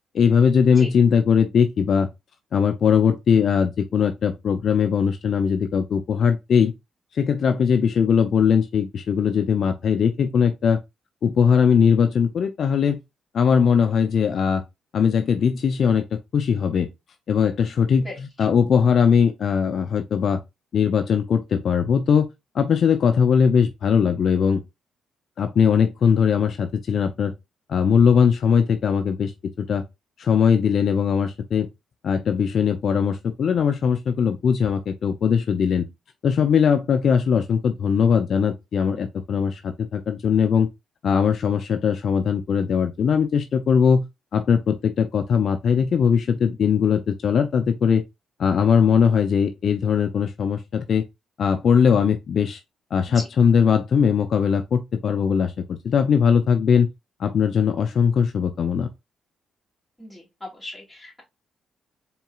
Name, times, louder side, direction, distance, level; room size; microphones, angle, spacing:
voice 1, 0.1-2.1 2.5-6.7 7.1-10.8 11.2-13.0 13.3-14.6 14.9-16.9 17.3-20.4 20.7-22.3 22.5-24.6 25.4-27.3 27.7-29.8 30.2-31.7 32.0-35.9 36.2-40.7 41.0-44.0 44.3-48.0 48.4-51.0 51.4-52.6 52.9-56.9 57.2-58.9, left 7 dB, 55° left, 0.5 m, -20 dB
voice 2, 60.0-61.2, left 2 dB, 5° left, 2.7 m, -38 dB
4.2 x 3.8 x 2.3 m
cardioid pair, 90°, 0 cm